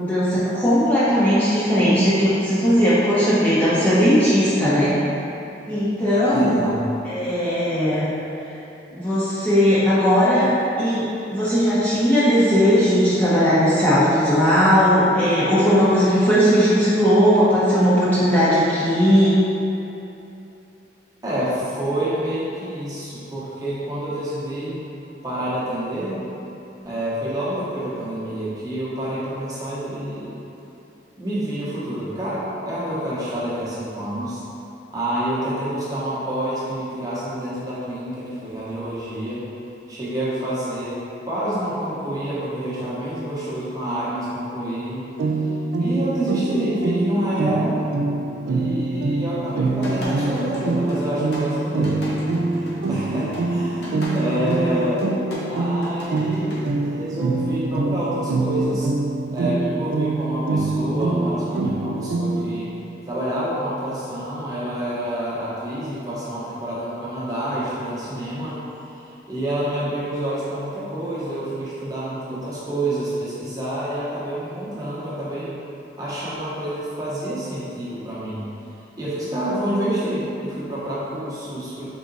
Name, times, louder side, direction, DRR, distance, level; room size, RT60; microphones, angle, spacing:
voice 1, 0.0-5.0 5.7-6.5 7.0-8.1 8.9-10.5 10.8-11.0 11.3-19.4 45.8-46.0 53.9-54.2, equal, 10° left, -11 dB, 0.6 m, -18 dB
voice 2, 6.3-6.8 21.2-24.8 25.2-26.2 26.8-30.3 31.2-34.4 34.9-39.4 39.9-45.1 45.4-45.5 45.8-47.8 48.5-55.0 55.5-58.9 59.3-62.7 63.1-68.6 69.0-75.5 76.0-78.5 79.0-81.9, right 1 dB, 20° right, -9 dB, 0.8 m, -28 dB
sound 1, 45.2-62.6, right 2 dB, 70° right, 0.3 m, -24 dB
sound 2, 49.5-56.8, left 1 dB, 65° left, 0.9 m, -36 dB
3.8 x 3.4 x 3.9 m, 2.9 s
head